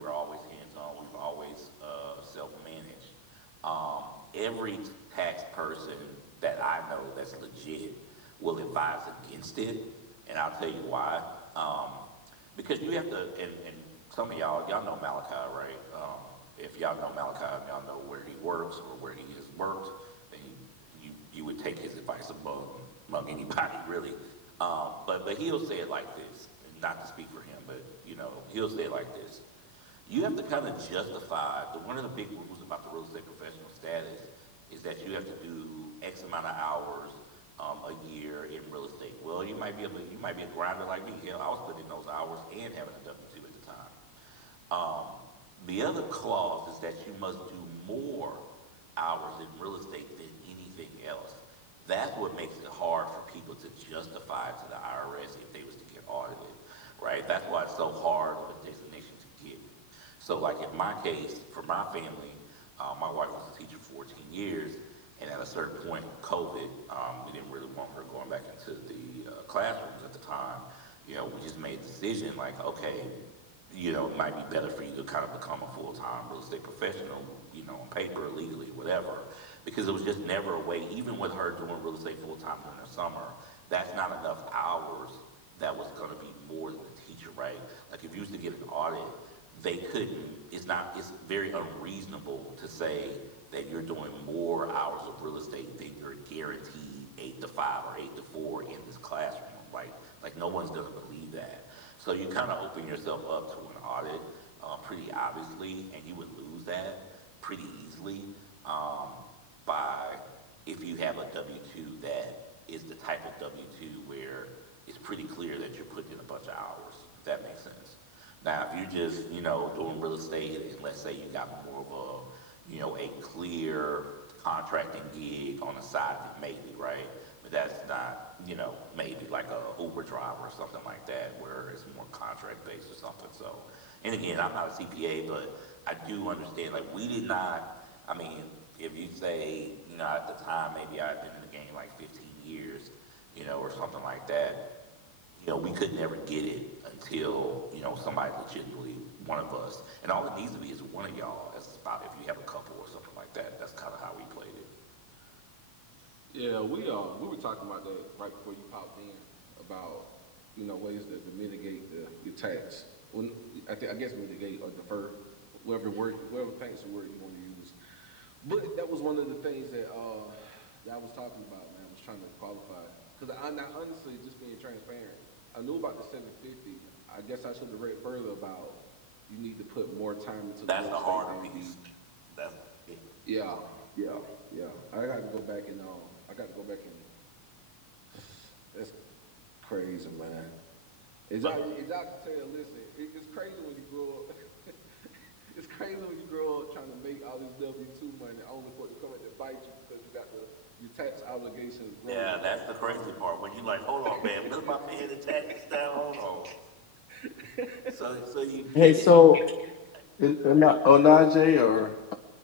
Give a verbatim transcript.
we're always hands-on. We've always uh, self-managed. Um, every tax person that I know that's legit will advise against it, and I'll tell you why. Um, because you have to, and, and some of y'all, y'all know Malachi, right? Um, if y'all know Malachi, y'all know where he works or where he has worked, then you, you, you would take his advice among, among anybody, really. Um, but, but he'll say it like this, not to speak for him, but you know, he'll say it like this. You have to kind of justify, the, one of the big rules about the real estate professional status is that you have to do X amount of hours um, a year in real estate. Well, you might be able to, you might be a grinder like me. Hell, I was putting in those hours and having a W two at the time. Um, the other clause is that you must do more hours in real estate than anything else. That's what makes it hard for people to justify to the I R S if they was to get audited, right? That's why it's so hard of a designation to get. So like in my case, for my family, uh, my wife was a teacher for fourteen years, and at a certain point in COVID, um, we didn't really want her going back into the uh, classrooms at the time. You know, we just made a decision like, okay, you know, it might be better for you to kind of become a full-time real estate professional, you know, on paper, legally, whatever. Because it was just never a way, even with her doing real estate full-time during the summer, that's not enough hours that was gonna be more than a teacher, right? Like if you used to get an audit, they couldn't, it's not, it's very unreasonable to say that you're doing more hours of real estate than you're guaranteed eight to five or eight to four in this classroom. Like, like no one's gonna believe that. So you kind of open yourself up to an audit uh, pretty obviously, and you would lose that pretty easily um, by if you have a W two that is the type of W two where it's pretty clear that you're putting in a bunch of hours, if that makes sense. Now, if you're just, you know, doing real estate, and let's say you got more of a, you know, a clear contracting gig on the side, maybe, right? But that's not, you know, maybe like a Uber driver or something like that, where it's more contract-based or something. So, and again, I'm not a C P A, but I do understand, like, we did not, I mean, if you say, you know, at the time, maybe I'd been in the game like fifteen years, you know, or something like that, you know, we could never get it until, you know, somebody legitimately, one of us, and all it needs to be is one of y'all as a spot if you have a couple or something like that. That's kind of how we played it. Yeah, we uh, we were talking about that right before you popped in, about, you know, ways to, to mitigate the, the tax. Well, I, th I guess mitigate or defer, whatever word, whatever fancy word you want to use. But that was one of the things that, uh, that I was talking about, man. I was trying to qualify. Because I, I honestly, just being transparent, I knew about the seven fifty. I guess I should have read further about you need to put more time into the That's the harder piece. That's it. Yeah, yeah, yeah. I got to go back and, um, I got to go back and, that's crazy, man. It's out to tell, listen, it, it's crazy when you grow up. It's crazy when you grow up trying to make all this W two money only for it to come in and bite you because you got the your tax obligations. Yeah, that's the crazy part. When you like, hold on, man, what am I paying the taxes down? Hold on. So, so you. Hey, so, is Onaje or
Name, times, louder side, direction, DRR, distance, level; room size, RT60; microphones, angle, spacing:
voice 1, 0.0-9.8 10.3-11.3 11.6-12.0 12.3-20.6 20.9-24.3 24.6-29.4 29.7-37.2 37.6-43.9 44.2-45.1 45.6-48.4 49.0-51.4 51.8-59.6 59.9-73.2 73.7-85.2 85.6-93.2 93.5-108.3 108.6-109.2 109.7-110.2 110.7-112.3 112.7-114.5 114.9-124.0 124.4-144.6 145.4-154.6 180.7-181.7 182.4-182.5 182.9-183.0 202.1-205.4 205.7-206.5 208.0-209.1, right 5 dB, 70° right, 3 dB, 3.6 m, -36 dB
voice 2, 156.3-159.3 159.6-160.0 160.6-162.8 163.1-165.1 165.6-175.2 175.5-178.8 179.3-181.9 183.3-187.0 188.1-188.9 189.6-190.5 191.3-194.5 194.9-200.5 200.8-203.1 204.0-204.7 205.7-205.8 206.1-206.6 207.1-208.0 210.3-210.4, right 5 dB, 55° right, 4 dB, 3.1 m, -38 dB
voice 3, 208.7-209.4 210.2-212.1, left 7 dB, 75° left, 8 dB, 1.2 m, -18 dB
23.5 x 20.0 x 8.4 m, 1.1 s
omnidirectional pair, 3.6 m